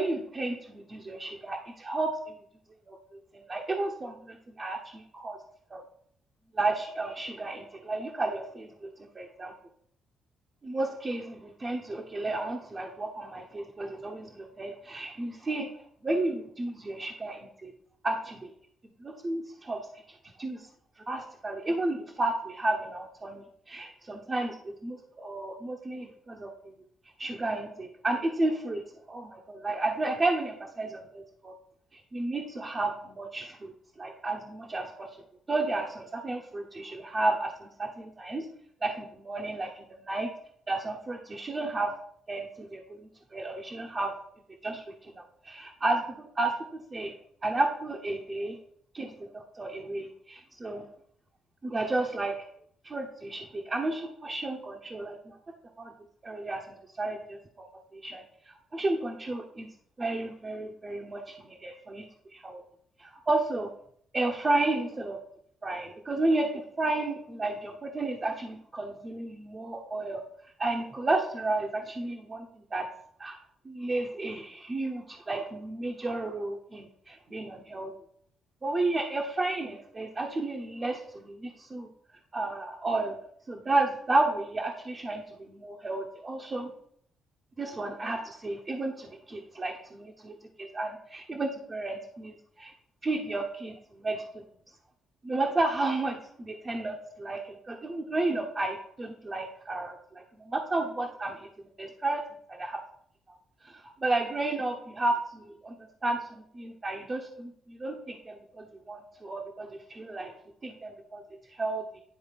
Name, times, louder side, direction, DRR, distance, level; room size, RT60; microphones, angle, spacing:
voice 1, 0.0-2.1 2.9-3.0 3.3-5.4 5.7-5.8 6.5-8.9 9.1-9.5 10.6-15.7 16.0-17.7 18.0-18.5 19.0-19.8 20.4-20.7 21.1-26.8 27.2-28.8 29.1-31.5 31.9-35.1 35.5-38.5 38.8-40.3 40.7-41.9 42.3-44.1 44.6-46.5 46.9-47.1 47.4-48.6 48.9-50.8 51.6-52.4 52.8-55.4 55.8-55.9 56.2-57.7 57.9-59.7 60.0-62.0 62.3-62.6 63.0-63.7 64.1-65.2 65.6-70.2 70.6-72.5 72.7-72.9 73.2-73.4 73.6-77.9 78.6-81.9 82.3-83.2 83.5-86.7 87.6-92.7 93.0-94.4 95.2-101.5 101.8-102.2 102.5-102.8 103.6-105.7 106.0-110.3 110.6-111.2 111.6-111.8, right 2 dB, 30° right, 0 dB, 1.1 m, -32 dB
10.0 x 3.5 x 5.3 m, 0.65 s
cardioid pair, 90°, 0 cm